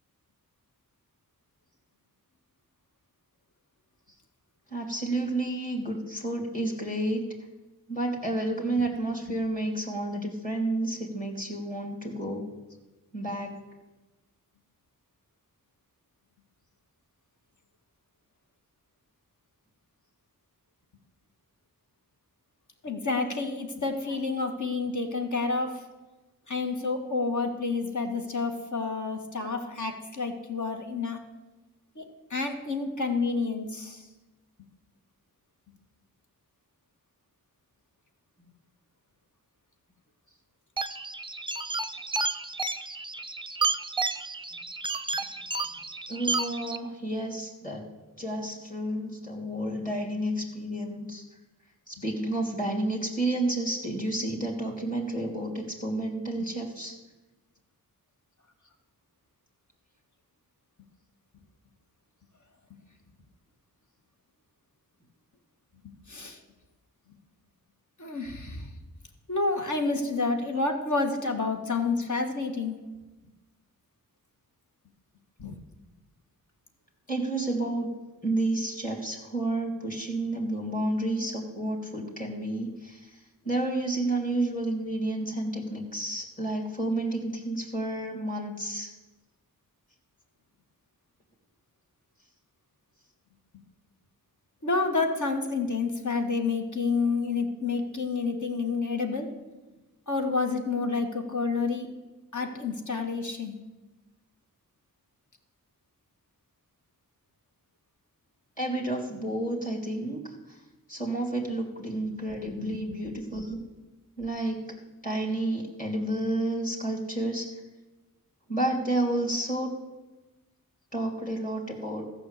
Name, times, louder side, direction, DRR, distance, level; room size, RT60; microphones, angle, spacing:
voice 1, 4.7-7.2 7.9-12.4 13.1-13.6 45.2-45.3 46.1-47.9 48.2-51.2 51.9-56.9 77.1-77.9 78.2-88.9 108.6-110.6 110.9-113.6 114.2-114.8 115.0-117.5 118.5-119.8 120.9-122.0, right 1 dB, 25° left, 0 dB, 2.7 m, -30 dB
voice 2, 22.8-25.9 26.5-31.2 32.0-32.1 32.3-34.1 66.1-66.4 68.0-68.7 69.3-72.8 75.4-75.6 94.6-99.3 100.1-101.9 102.3-103.6 112.0-113.0, left 4 dB, 55° left, 4 dB, 1.8 m, -29 dB
Computer-bleep-Tanya v, 40.8-46.8, right 3 dB, 15° right, 0.6 m, -31 dB
14.0 x 5.7 x 8.2 m, 1.1 s
cardioid pair, 60°, 36 cm